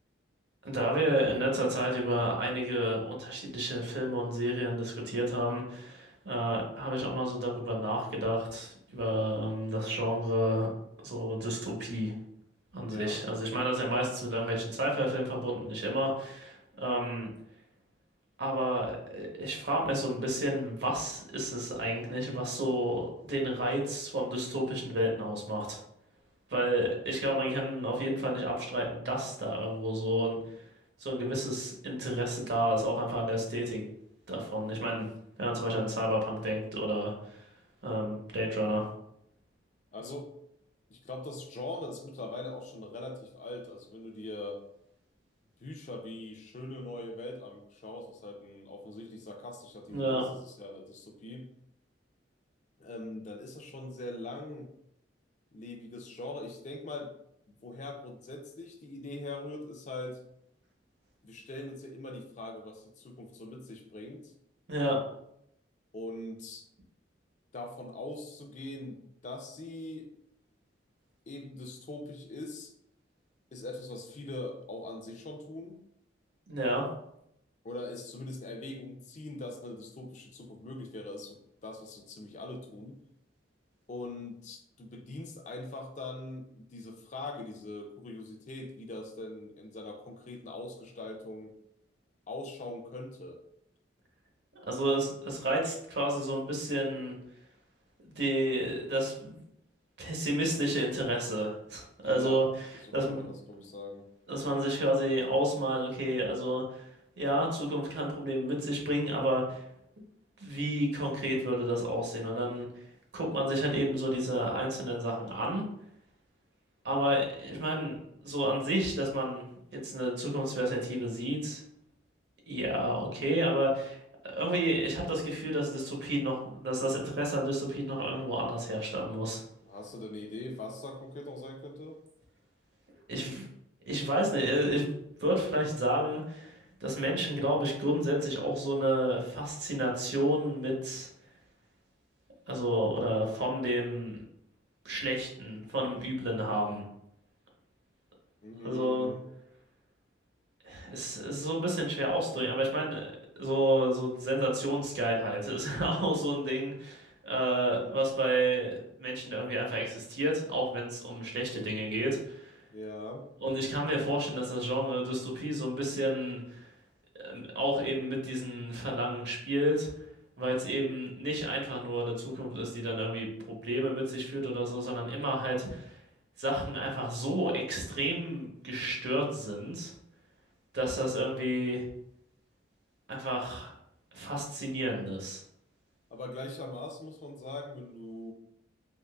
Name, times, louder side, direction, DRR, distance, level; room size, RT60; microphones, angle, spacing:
voice 1, 0.6-10.7 11.0-12.1 12.7-17.3 18.4-25.8 26.5-30.6 31.0-33.8 34.3-35.1 35.4-37.4 37.8-38.8 49.9-50.2 64.7-65.0 76.5-76.8 94.7-97.2 98.2-99.4 100.0-102.5 102.9-103.3 104.3-106.8 107.2-109.6 110.4-112.7 113.1-115.6 116.8-118.0 118.2-119.4 119.7-121.6 122.5-129.4 133.1-133.5 133.9-136.5 136.8-141.1 142.5-144.2 144.8-146.8 148.6-149.1 150.6-153.1 153.4-162.5 163.4-166.7 167.2-169.9 170.4-176.0 176.4-179.9 180.7-181.8 183.1-183.7 184.1-185.4, right 1 dB, 60° right, 0 dB, 0.8 m, -31 dB
voice 2, 12.8-13.2 39.9-40.3 40.9-44.6 45.6-51.5 52.8-54.7 55.5-57.1 57.6-60.2 61.2-64.3 65.9-66.6 67.5-70.1 71.3-72.7 73.5-75.8 77.6-83.0 83.9-91.5 92.3-93.4 102.0-102.4 102.7-104.1 129.6-132.0 148.4-149.2 157.7-157.9 162.7-163.2 186.1-188.3, left 2 dB, 40° left, 4 dB, 0.4 m, -42 dB
3.7 x 3.0 x 2.3 m, 0.75 s
head